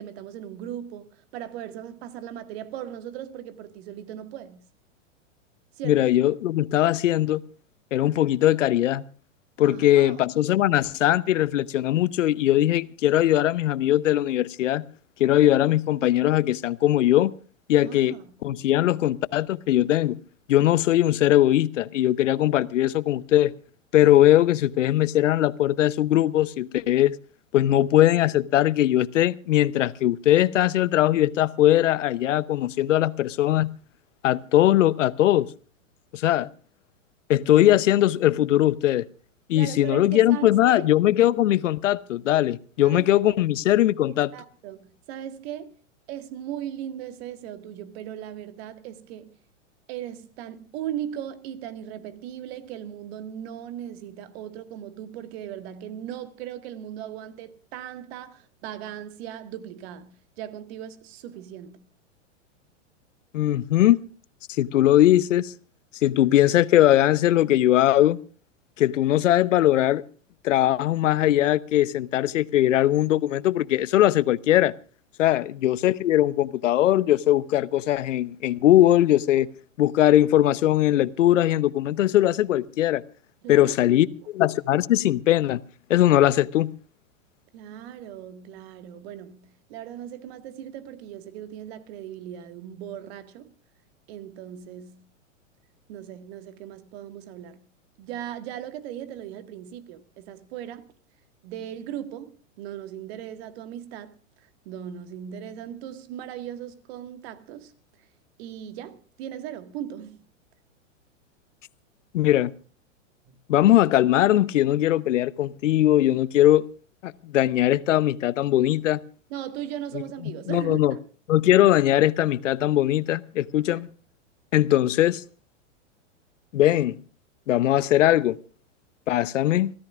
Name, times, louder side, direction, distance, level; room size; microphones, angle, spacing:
voice 1, 0.0-4.6 5.8-6.0 9.6-10.2 17.8-18.2 39.5-40.9 42.8-43.4 44.3-45.7 46.1-49.3 49.9-61.9 83.4-83.8 87.5-93.5 94.1-95.1 95.9-97.7 98.0-100.9 101.4-104.2 104.7-107.7 108.4-110.2 113.3-113.4 119.3-121.0 123.7-123.8, right 10 dB, 55° right, 1.9 m, -38 dB
voice 2, 5.8-7.4 7.9-9.0 9.6-14.8 15.2-17.3 17.7-18.2 18.4-20.2 20.5-23.5 23.9-27.2 27.5-33.7 34.2-35.5 36.1-36.5 37.3-39.0 39.5-44.3 63.3-64.0 64.5-65.5 66.0-68.2 68.8-70.0 70.4-74.7 75.2-79.5 79.8-83.0 83.5-85.6 85.9-86.7 112.1-112.5 113.5-116.6 117.0-119.0 120.5-120.9 121.3-123.9 124.5-125.2 126.5-127.0 127.5-128.4 129.1-129.7, left 13 dB, 70° left, 0.8 m, -20 dB
29.0 x 14.0 x 2.5 m
hypercardioid pair, 115°, 38 cm